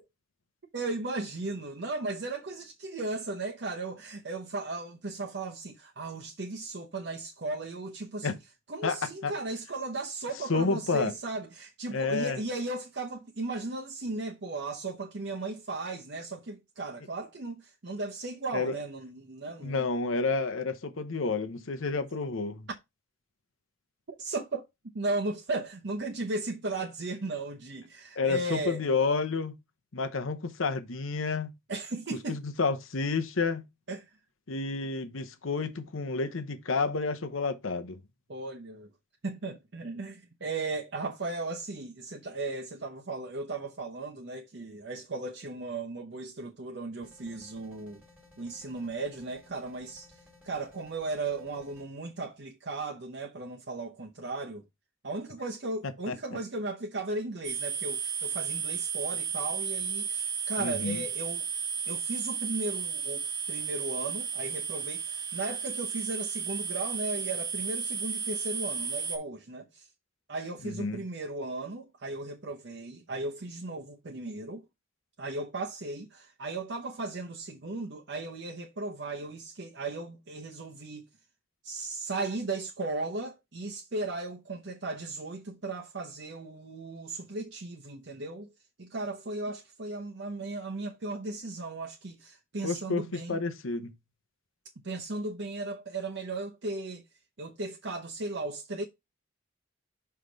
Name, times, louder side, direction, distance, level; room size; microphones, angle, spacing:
voice 1, 0.7-8.3 8.7-19.9 24.2-24.7 24.9-28.8 31.7-32.4 33.9-34.1 38.3-38.9 39.2-48.0 48.4-50.2 50.4-54.6 55.0-61.5 61.9-69.9 70.3-74.7 75.2-81.1 81.6-88.5 88.8-93.4 94.8-97.0 97.4-98.8, right 2 dB, 60° right, 0.8 m, -36 dB
voice 2, 8.8-9.3 10.5-11.1 11.9-12.4 18.5-18.8 19.6-22.7 28.2-29.5 29.9-31.5 32.3-33.6 34.5-38.0 56.1-56.2 60.6-61.0 70.6-71.0 92.6-93.9, left 4 dB, 80° left, 0.9 m, -30 dB
sound 1, 47.0-51.9, left 2 dB, 5° right, 1.7 m, -58 dB
sound 2, 57.4-69.2, right 7 dB, 25° right, 1.1 m, -33 dB
5.7 x 4.8 x 3.9 m
head